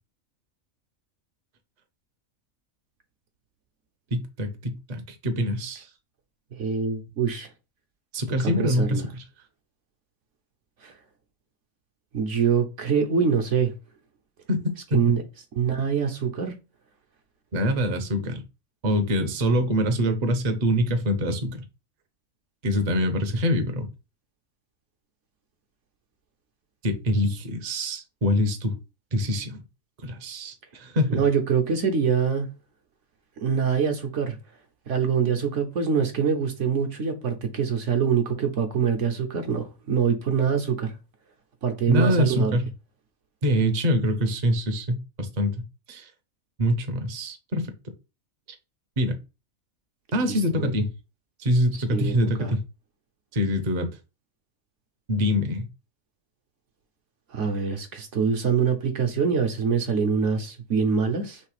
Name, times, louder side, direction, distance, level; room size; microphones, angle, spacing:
voice 1, 4.1-5.9 8.1-9.2 14.5-14.6 14.9-15.0 17.5-18.4 18.8-21.6 22.6-23.9 26.8-28.8 29.1-29.6 30.0-31.2 41.9-42.7 43.4-45.6 45.9-46.1 46.6-47.7 49.0-49.2 50.1-50.9 51.4-52.6 53.3-53.9 55.1-55.7, equal, 40° right, 0.7 m, -24 dB
voice 2, 6.5-7.5 8.4-9.0 10.8-10.9 12.1-13.7 14.9-15.2 15.6-16.5 31.1-32.5 33.4-34.4 34.9-40.9 41.6-42.6 50.3-50.7 51.9-52.5 57.3-61.4, right 6 dB, 65° right, 1.0 m, -24 dB
3.3 x 3.2 x 4.8 m
omnidirectional pair, 1.4 m